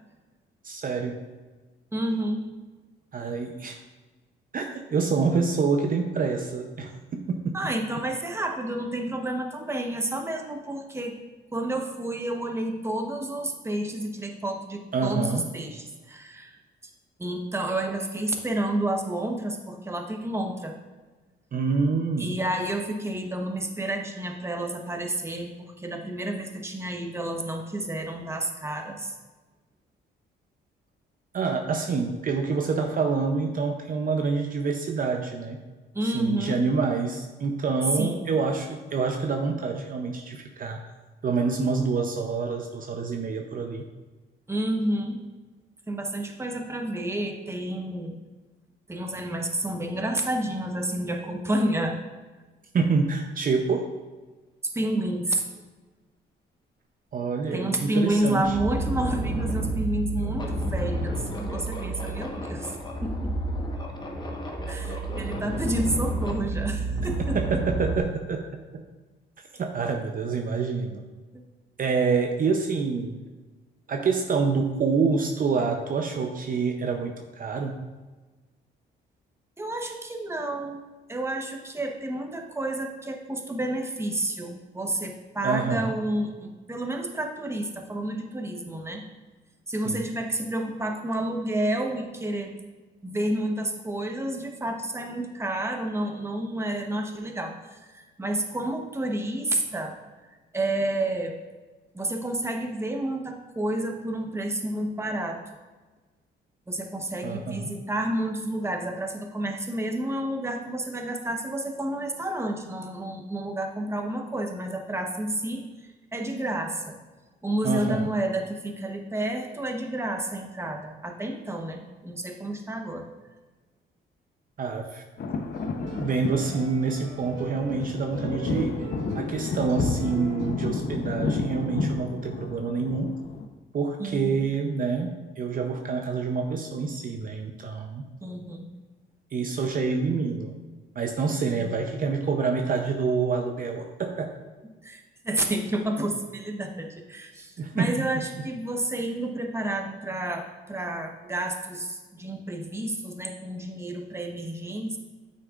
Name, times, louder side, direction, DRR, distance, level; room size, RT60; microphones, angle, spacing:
voice 1, 0.6-1.2 3.1-3.8 4.5-4.7 4.9-7.6 14.9-15.4 21.5-22.3 31.3-35.6 36.0-40.8 41.2-43.8 52.7-53.8 57.1-58.6 67.7-68.8 69.6-71.0 71.8-73.2 73.9-77.8 85.4-85.9 89.8-90.0 107.2-107.7 117.6-118.1 124.6-125.0 126.0-128.7 129.1-133.1 133.7-138.1 139.3-140.5 141.0-144.3 147.6-147.9, right 4 dB, 45° right, 3 dB, 0.7 m, -27 dB
voice 2, 1.9-2.4 7.5-11.2 11.5-16.6 16.8-16.9 17.2-20.7 22.2-29.2 35.9-36.6 37.9-38.3 44.5-45.2 45.9-48.2 48.9-52.0 54.6-55.4 57.5-62.8 63.0-63.3 64.7-67.4 79.6-80.8 81.1-89.0 89.7-92.6 93.0-100.0 100.5-101.3 101.9-105.4 106.7-115.6 116.1-117.0 117.4-123.0 134.0-134.5 138.2-138.7 141.5-141.7 144.8-155.0, right 1 dB, 15° right, 3 dB, 1.0 m, -30 dB
sound 1, 58.2-68.0, right 1 dB, 20° left, 1.2 m, -30 dB
sound 2, 125.2-133.5, left 4 dB, 55° left, 0.8 m, -31 dB
sound 3, 125.5-130.6, right 2 dB, 75° right, 1.6 m, -41 dB
9.2 x 6.7 x 2.5 m, 1.3 s
cardioid pair, 90°, 20 cm